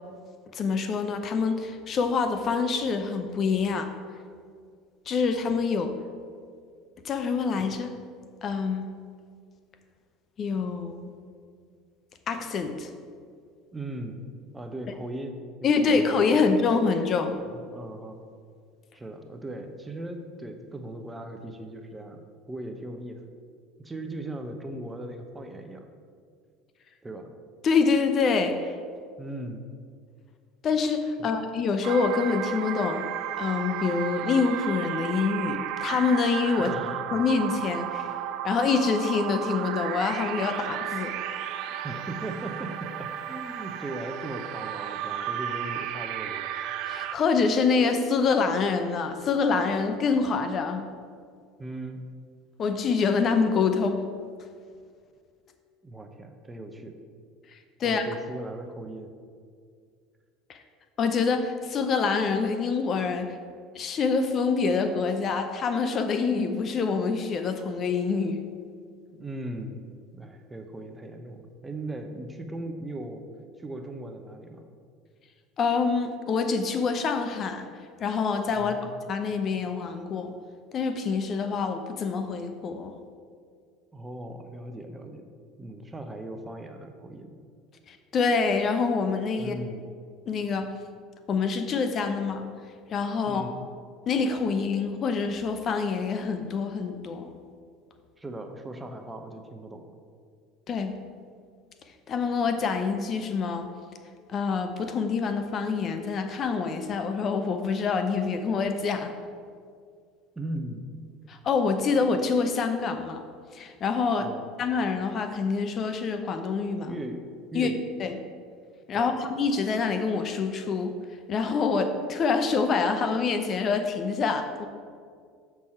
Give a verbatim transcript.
怎么说呢？他们说话的方式很不一样，就是他们有叫什么来着？嗯，有 accent。嗯，啊，对，口音。因为对口音很重很重。嗯，是的，对，其实对不同的国家和地区就是这样，不过也挺有意思。其实就像中国的那个方言一样，对吧？对对对对。嗯。但是呃，有时候我根本听不懂，嗯，比如利物浦人的英语，他们的英语我在他们面前，然后一直听都听不懂，我要他们给我打字。这个还这么夸张吗？都是英语差不多。或者是那个苏格兰人的，苏格兰人更夸张。嗯。我拒绝跟他们沟通。我天，真有趣。对啊。苏格兰的口音。我觉得苏格兰人和英国人是个分别的国家，他们说的英语不是我们学的同个英语。嗯，哎，这个口音太严重了。哎，那你去中，你有去过中国的哪里吗？嗯，我只去过上海，然后在我老家那边也玩过，但是平时的话我不怎么回国。哦，了解了解。嗯，上海也有方言的口音。对，然后我们那些、嗯、那个。我们是浙江的嘛，然后那里口音或者说方言也很多很多。是的，说上海话我就听不懂。对，他们跟我讲一句什么，呃，不同地方的方言，在那看我一下，我说我不知道，你也别跟我讲。嗯。哦，我记得我去过香港嘛，然后香港人的话肯定说是广东语嘛，粤语。粤语对，然后他们一直在那里跟我输出。然后我突然手摆到他们面前说停下。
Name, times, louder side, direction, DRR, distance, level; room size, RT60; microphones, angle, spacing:
voice 1, 0.5-3.9 5.1-5.9 7.0-7.9 8.4-8.9 10.4-11.1 12.3-12.9 15.6-17.4 27.6-28.7 30.6-33.0 33.4-36.7 37.1-38.1 38.4-41.2 46.8-50.9 52.6-54.1 57.5-58.0 60.5-60.6 61.0-63.3 63.8-68.4 75.6-77.7 78.0-78.8 79.1-80.3 80.7-82.9 87.9-89.5 90.3-90.7 91.3-92.4 92.9-93.5 94.1-97.3 100.7-100.9 102.1-103.7 104.3-109.2 111.3-113.2 113.5-114.3 114.6-116.9 117.5-117.7 118.0-118.2 118.9-120.9 121.3-124.7, left 5 dB, 45° left, 8 dB, 0.5 m, -26 dB
voice 2, 13.7-14.2 14.5-15.3 15.6-16.5 17.5-18.2 18.9-22.2 22.5-23.2 23.8-25.9 27.0-27.3 29.2-29.7 31.2-31.4 36.6-37.0 41.8-46.5 51.6-52.0 55.8-56.9 57.8-59.1 69.1-69.8 70.1-73.2 73.6-74.7 78.6-78.9 83.9-85.2 85.6-87.4 89.4-89.9 93.3-93.5 98.2-99.8 110.4-110.8 114.2-114.5 116.8-117.2 117.5-117.9 118.9-119.2, right 1 dB, 15° right, 5 dB, 0.8 m, -38 dB
sound 1, 31.8-47.1, right 11 dB, 60° right, 0.3 m, -33 dB
7.1 x 4.7 x 4.4 m, 2.1 s
hypercardioid pair, 80°, 0 cm